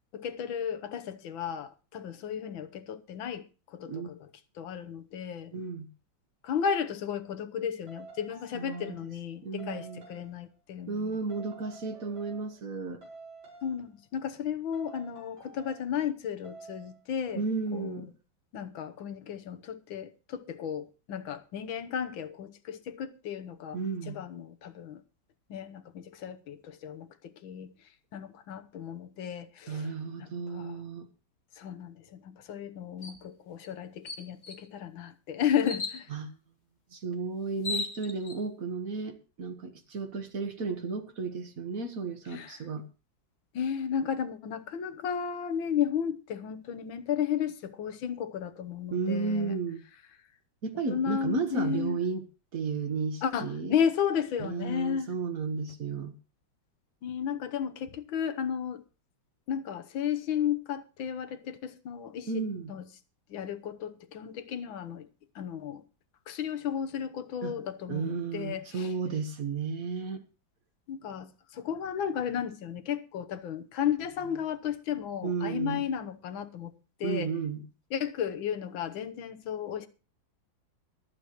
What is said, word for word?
受け取る私たちは多分そういうふうには受け取ってないこととかがきっとあるので、うん、考えるとすごい孤独ですよね。自分が喋ってるのに理解してくれないっていうの、うん、もどかしいと思います。そうなんですよ。なんかそれをあの言葉じゃないツールを通じて、うん、こうなんかコミュニケーションをとってとってこうなんか人間関係を構築していくっていうのが一番の、うん、多分ね、なんかミュージックセラピーとしては目的なのかなと思うので、なるほど。なんかそうなんですよ。なんかそういうのをうまくこう将来的にやっていけたらなってあ、すごいね。一人でも多くのね、なんか必要としてる人に届くといいですよね、そういうサービスが。えー、なんかでもなかなかね、日本って本当にメンタルヘルス後進国だと思うので、うんやっぱりなんかまずは病院っていう認識。あ、ね、そうですよね。ね、そうなんですよ。ね、なんかでも結局あのなんか精神科って言われてるその医師のやることって基本的にはあのあの薬を処方することだと思うので、そうですね。なんかそこがなんかあれなんですよね。結構多分患者さん側としても曖昧なのかなと思って、うんうん、よく言うのが全然そう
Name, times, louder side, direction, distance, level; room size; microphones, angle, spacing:
voice 1, 0.1-4.3 4.6-5.5 6.4-11.2 13.6-17.4 17.7-18.1 18.5-25.0 25.5-27.7 28.1-29.9 30.2-30.8 31.6-36.1 42.3-42.7 43.5-49.6 50.9-52.0 53.2-55.1 57.0-58.8 59.5-62.9 63.3-65.1 65.4-65.8 66.3-68.9 70.9-76.7 77.0-77.3 77.9-79.9, left 8 dB, 85° left, 1.8 m, -34 dB
voice 2, 5.5-5.9 8.5-8.9 9.4-10.0 10.9-13.0 17.3-18.1 23.7-24.2 29.7-31.0 36.1-36.3 36.9-42.9 48.9-49.8 50.6-52.3 52.5-53.8 54.4-56.1 62.3-62.7 67.4-67.6 67.9-70.2 75.2-75.8 77.0-77.6, right 4 dB, 50° right, 1.6 m, -33 dB
sound 1, 6.9-7.0 7.9-9.1 9.6-10.3 11.3-12.7 13.0-13.9 14.7-15.9 16.4-17.0, right 3 dB, 75° right, 5.9 m, -50 dB
sound 2, 33.0-33.2 33.6-33.7 34.1-34.6 35.6-36.0 37.1-37.2 37.5-38.4, left 3 dB, 25° left, 1.3 m, -36 dB
23.5 x 8.1 x 3.0 m
omnidirectional pair, 2.1 m